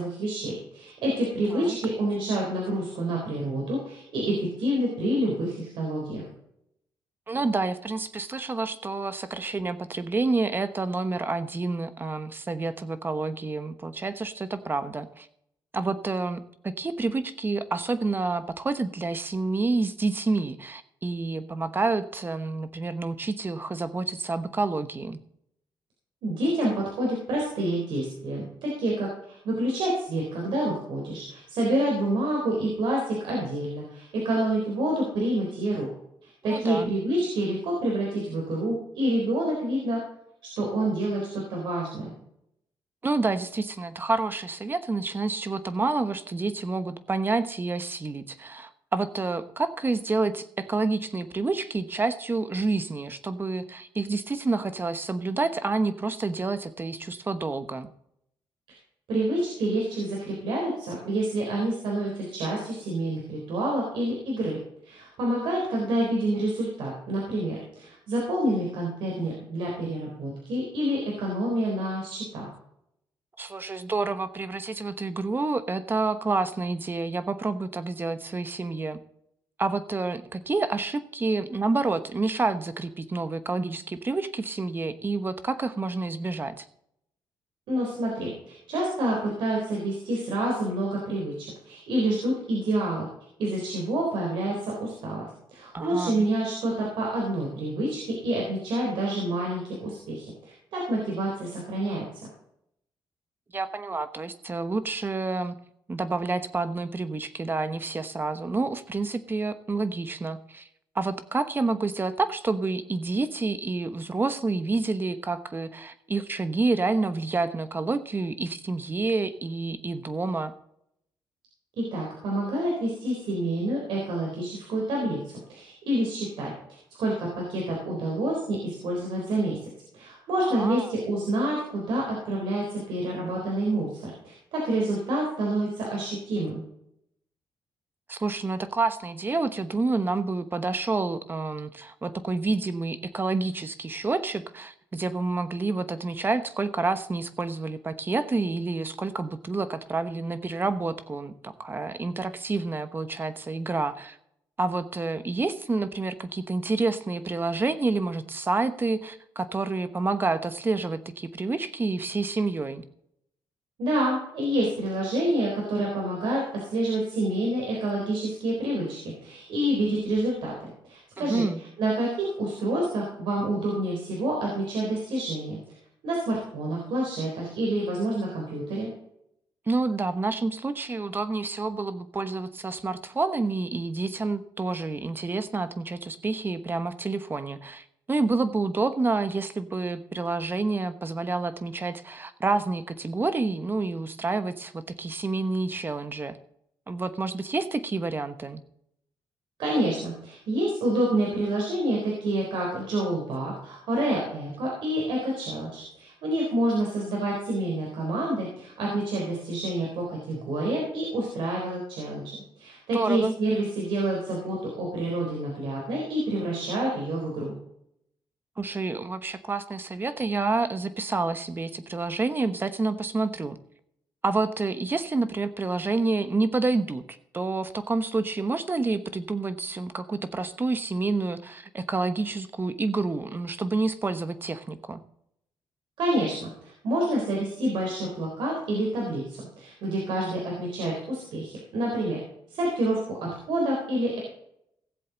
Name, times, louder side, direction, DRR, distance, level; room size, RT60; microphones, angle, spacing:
voice 1, 0.0-6.2 26.2-35.9 36.4-40.0 40.6-42.1 59.1-64.6 64.9-72.5 87.7-93.1 93.4-102.0 121.8-126.5 127.0-129.6 129.9-136.6 163.8-170.5 170.8-171.4 171.8-175.6 176.0-178.9 199.6-217.5 236.0-236.5 236.8-242.2 242.5-244.2, right 1 dB, 85° right, -1 dB, 3.8 m, -28 dB
voice 2, 7.3-15.3 15.7-25.2 36.5-36.9 43.0-57.9 73.4-79.0 79.6-86.6 95.7-96.2 103.5-105.6 105.9-110.7 110.9-120.5 130.5-130.9 138.1-154.2 154.6-162.8 171.2-171.6 179.7-196.4 196.9-198.6 212.9-213.3 218.6-223.6 224.2-235.0, right 3 dB, 25° right, 11 dB, 1.1 m, -28 dB
17.5 x 7.7 x 3.9 m, 0.75 s
cardioid pair, 110°, 8 cm